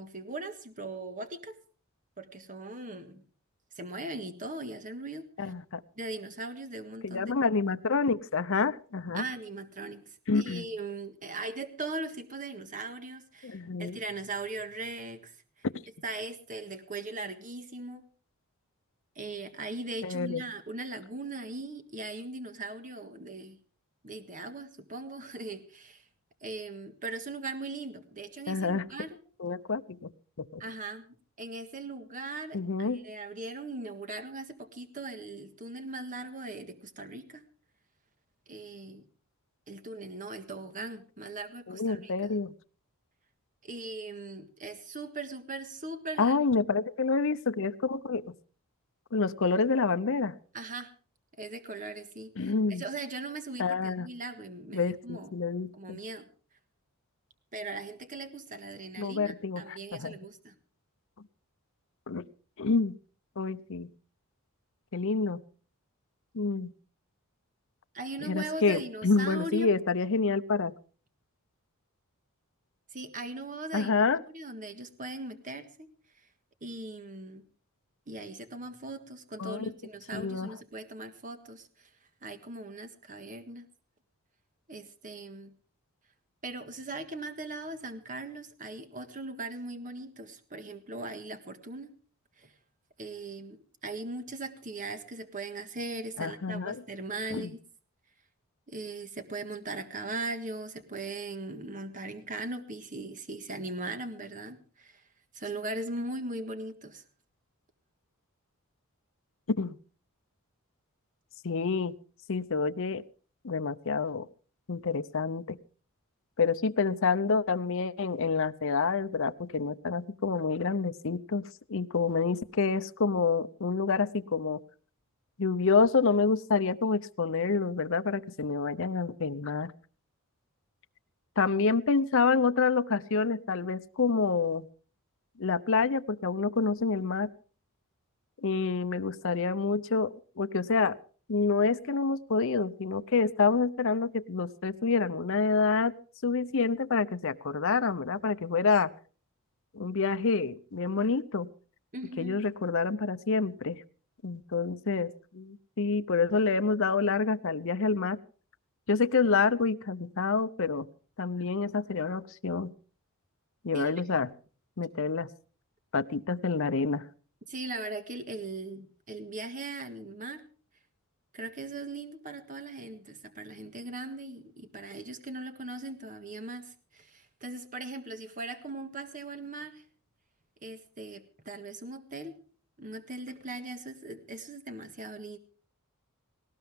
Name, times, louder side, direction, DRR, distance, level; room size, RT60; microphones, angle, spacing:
voice 1, 0.0-1.5 2.2-3.2 3.7-5.5 6.0-7.3 9.1-10.0 10.3-15.3 16.0-18.0 19.1-23.6 24.0-26.0 26.4-29.2 30.6-37.4 38.5-39.0 39.7-42.3 43.6-46.4 50.5-50.9 51.4-55.3 55.7-56.3 57.5-60.5 67.9-69.7 72.9-73.9 74.3-75.9 76.6-77.4 78.1-81.7 82.2-83.6 84.7-85.5 86.4-91.9 92.4-92.5 93.0-97.6 98.7-105.0 105.3-107.0 151.9-152.4 163.7-163.9 167.5-170.4 171.3-179.8 180.6-182.3 182.8-185.4, right 2 dB, 35° right, 9 dB, 1.6 m, -39 dB
voice 2, 5.4-5.8 7.0-9.2 10.3-10.7 13.4-14.0 20.0-20.4 28.5-28.8 29.4-30.1 30.4-30.6 32.5-33.0 41.7-42.5 46.2-48.2 49.1-50.3 52.4-52.8 53.6-54.1 54.7-56.0 59.0-60.2 62.1-62.3 62.6-63.0 63.4-63.9 64.9-65.4 66.3-66.7 68.2-70.7 73.7-74.2 79.4-79.7 80.1-80.5 96.2-96.8 97.3-97.5 109.6-109.7 111.4-111.9 112.3-113.0 113.4-114.3 114.7-115.6 116.4-124.6 125.4-129.7 131.4-134.6 135.4-137.3 138.4-140.9 141.3-145.9 146.2-148.9 149.7-151.5 152.2-153.8 154.2-158.2 158.9-160.9 161.2-162.7 163.6-164.3 164.8-165.3 165.9-167.0, left 4 dB, 60° left, 12 dB, 0.7 m, -28 dB
19.0 x 17.5 x 3.6 m, 0.39 s
head